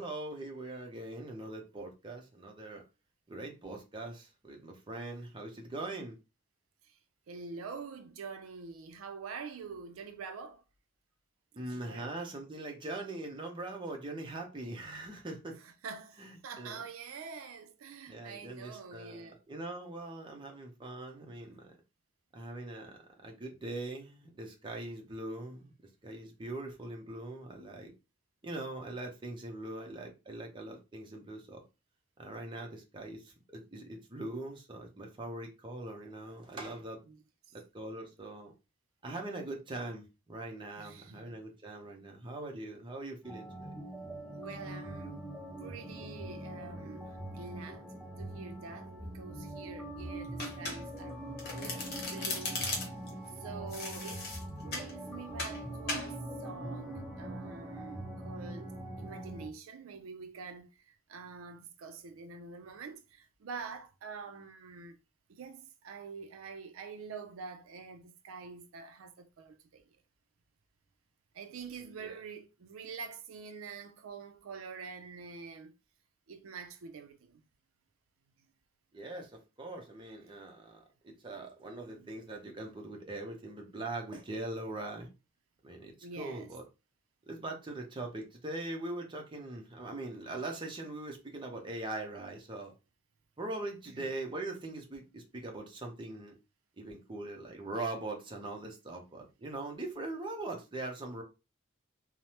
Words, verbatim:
Hello, here we are again, another podcast, another great podcast with my friend. How is it going? Hello, Johnny. How are you, Johnny Bravo? It's Mm, here. huh, something like Johnny, no Bravo, Johnny Happy. Uh, Oh, yes. yeah, I Johnny's, know. Yeah. uh, you know, well, I'm having fun. I mean, uh, I'm having a, a good day. The sky is blue. The sky is beautiful in blue. I like, you know, I like things in blue. I like, I like a lot of things in blue. So uh, right now the sky is, is it's blue. So it's my favorite color. You know, I love that Yes. that color. So I'm having a good time right now. I'm having a good time right now. How are you? How are you feeling today? Well, I'm pretty um, glad to hear that because here uh, the skies are blue. So it brings me back to a song um, called Imagination. Maybe we can uh, discuss it in another moment. But um, yes, I, I I love that uh, the sky is, uh, has that color today. I think it's very Yeah. re- relaxing and calm color, and um, it match with everything. Yes, of course. I mean, uh, it's uh, one of the things that you can put with everything, but black with yellow, right? I mean, it's cool, Yes. but let's back to the topic. Today we were talking, I mean, uh, last session we were speaking about A I, right? So probably today, what do you think is we speak about something even cooler, like robots and all this stuff, but you know, different robots. There are some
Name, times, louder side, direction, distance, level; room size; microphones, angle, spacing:
voice 1, 0.0-2.8 3.3-6.2 11.6-15.6 16.2-16.8 18.1-21.8 22.3-25.7 26.0-27.9 28.4-31.6 32.2-37.0 37.5-38.5 39.0-43.7 72.0-72.2 78.9-85.1 85.6-86.6 87.3-92.7 93.4-96.3 96.8-101.2, right 2 dB, 25° right, 0.6 m, -42 dB
voice 2, 7.3-10.6 11.5-12.1 15.5-19.4 37.1-37.2 40.8-41.4 44.3-45.2 45.6-47.9 48.2-51.3 51.5-52.6 53.4-54.3 54.6-58.7 59.0-65.0 65.3-69.8 71.3-75.7 76.3-77.4 81.8-82.2 86.0-86.5 93.9-94.1, right 5 dB, 80° right, 0.4 m, -46 dB
sound 1, 43.2-59.5, right 1 dB, ahead, 0.9 m, -43 dB
Domestic sounds home sounds, 50.4-51.1 51.4-53.1 53.7-54.9 55.4-55.6 55.9-56.1, left 3 dB, 50° left, 0.9 m, -37 dB
3.2 x 2.0 x 2.8 m
head